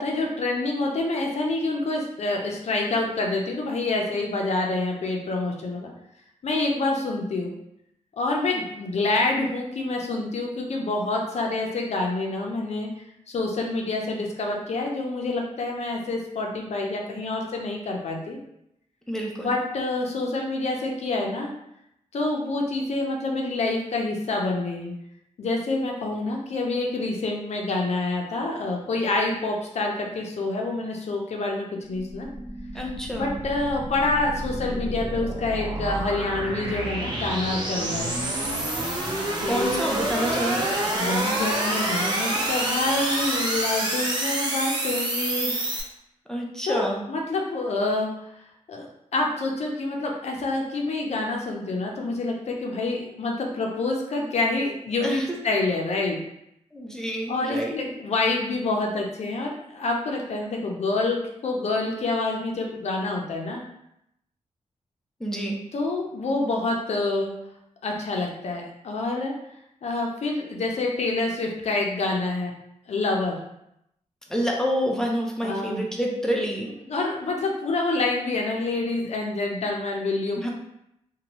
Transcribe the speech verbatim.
जो ट्रेंडिंग होते हैं, मैं ऐसा नहीं कि उनको स्ट्राइक आउट कर देती हूँ कि भाई ऐसे ही बजा रहे हैं पेड प्रमोशन होगा। मैं एक बार सुनती हूँ और मैं ग्लैड हूँ कि मैं सुनती हूँ, क्योंकि बहुत सारे ऐसे गाने ना मैंने सोशल मीडिया से डिस्कवर किया है जो मुझे लगता है मैं ऐसे स्पॉटिफाई या कहीं और से नहीं कर पाती। बिल्कुल। बट सोशल मीडिया से किया है ना, तो वो चीज़ें मतलब मेरी लाइफ का हिस्सा बन गई हैं। जैसे मैं कहूँ ना कि अभी एक रिसेंट में गाना आया था, अ, कोई आई पॉप स्टार करके शो है, वो मैंने शो के बारे में कुछ नहीं सुना। अच्छा। बट बड़ा सोशल मीडिया पे उसका एक अ, हरियाणवी जो है ना गाना चल रहा है। कौन-सा बताना चाहेंगे? अच्छा। तो मतलब अ अ, आप सोचो कि मतलब ऐसा कि मैं ये गाना सुनती हूँ ना, तो मुझे लगता है कि भाई मतलब प्रपोज़ का क्या ही यूनिक स्टाइल है, राइट? जी, और राइट। इसके वाइब भी बहुत अच्छे हैं। और आपको लगता है ना, देखो गर्ल को गर्ल की आवाज़ में जब गाना होता है ना, जी। तो वो बहुत अ, अच्छा लगता है। और अ, फिर जैसे टेलर स्विफ्ट का एक गाना है, लवर। ल ओह! वन ऑफ माय हाँ, फेवरेट लिटरली। और मतलब पूरा वो लाइन भी है ना, ladies and gentleman will you हाँ,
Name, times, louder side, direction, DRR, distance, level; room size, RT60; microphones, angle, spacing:
voice 1, 0.0-5.9 6.4-7.5 8.1-12.9 13.3-18.4 19.4-21.5 22.1-24.9 25.4-32.3 32.7-32.9 33.1-38.1 39.4-39.8 40.9-45.5 46.6-48.1 48.7-48.9 49.1-56.2 57.3-63.6 65.7-67.3 67.8-69.3 69.8-72.5 72.9-73.4 75.4-75.8 76.8-80.5, left 2 dB, 65° left, 0 dB, 0.6 m, -27 dB
voice 2, 19.1-19.5 32.7-33.3 39.4-40.7 46.3-47.0 55.0-55.4 56.7-57.7 65.2-65.6 74.3-76.7 80.4-80.5, equal, 5° left, -1 dB, 0.6 m, -28 dB
sound 1, 31.9-45.8, right 1 dB, 40° right, 0.8 m, -28 dB
2.6 x 2.2 x 3.0 m, 0.79 s
cardioid pair, 70°, 12 cm